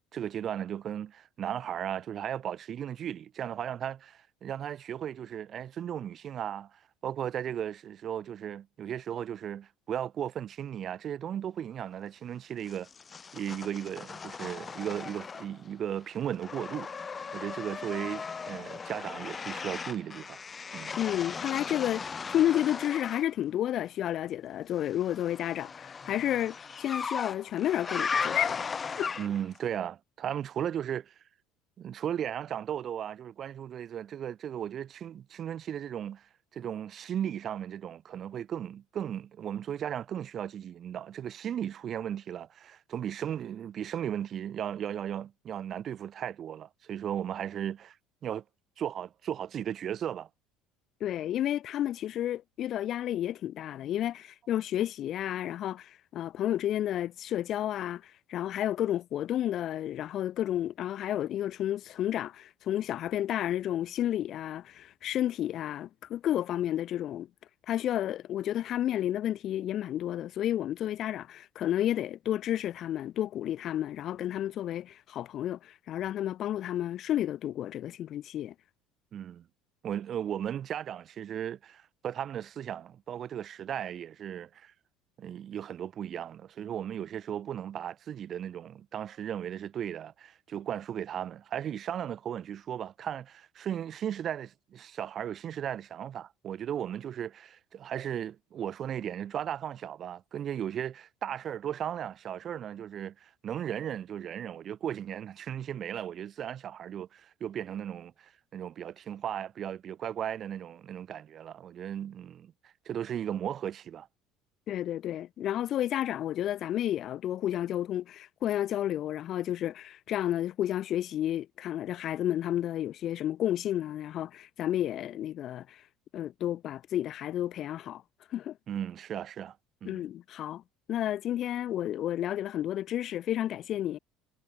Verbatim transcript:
这个阶段呢，就跟男孩儿啊，就是还要保持一定的距离，这样的话让他让他学会就是哎尊重女性啊，包括在这个时时候就是有些时候就是不要过分亲昵啊，这些东西都会影响他在青春期的一个一一个一个就是一个一个一一个平稳的过渡。我觉得这个作为呃家长也是需要注意的地方。嗯，看来这个青春期的知识还是挺多的，需要了解的。作为如果作为家长，还是现在需要全面的各种知识。嗯，对啊，他们除了就是除了脸上长痘痘啊，就是关注这个这个这个，我觉得青青春期的这种这种心理上面这种可能会更更，我们作为家长更需要积极引导。这个心理出现问题了，总比生比生理问题要要要要要难对付的太多了。所以说，我们还是要做好做好自己的角色吧。对，因为他们其实遇到压力也挺大的，因为又是学习啊，然后呃朋友之间的社交啊，然后还有各种活动的，然后各种，然后还有一个从成长，从小孩变大人这种心理啊、身体啊各各个方面的这种，他需要，我觉得他面临的问题也蛮多的，所以我们作为家长可能也得多支持他们，多鼓励他们，然后跟他们作为好朋友，然后让他们帮助他们顺利的度过这个青春期。嗯。我呃，我们家长其实和他们的思想，包括这个时代，也是嗯有很多不一样的。所以说，我们有些时候不能把自己的那种当时认为的是对的，就灌输给他们，还是以商量的口吻去说吧。看顺应新时代的小孩有新时代的想法，我觉得我们就是还是我说那一点，就抓大放小吧。跟着有些大事儿多商量，小事儿呢就是能忍忍就忍忍。我觉得过几年呢青春期没了，我觉得自然小孩就又变成那种。那种比较听话呀，比较比较乖乖的那种那种感觉了。我觉得，嗯，这都是一个磨合期吧。对对对，然后作为家长，我觉得咱们也要多互相交通、互相交流，然后就是这样的互相学习，看看这孩子们他们的有些什么共性啊，然后咱们也那个呃，都把自己的孩子都培养好。嗯，是啊，是啊。嗯，嗯好，那今天我我了解了很多的知识，非常感谢你。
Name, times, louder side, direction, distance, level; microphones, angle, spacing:
voice 1, 0.1-12.9 13.3-16.9 17.3-20.4 20.7-20.9 29.2-31.1 31.8-48.0 48.2-48.4 48.8-50.3 79.1-79.5 79.8-84.7 85.2-114.1 128.7-130.0, right 9 dB, 40° right, 3.8 m, -36 dB
sound 1, 12.7-15.7 16.0-23.3 24.8-29.6, left 5 dB, 25° left, 5.5 m, -37 dB
voice 2, 21.0-29.1 51.0-67.3 67.7-78.5 114.7-125.8 126.1-128.0 128.3-128.6 129.9-130.6 130.9-134.0, left 12 dB, 50° left, 3.9 m, -31 dB
cardioid pair, 120°, 0 cm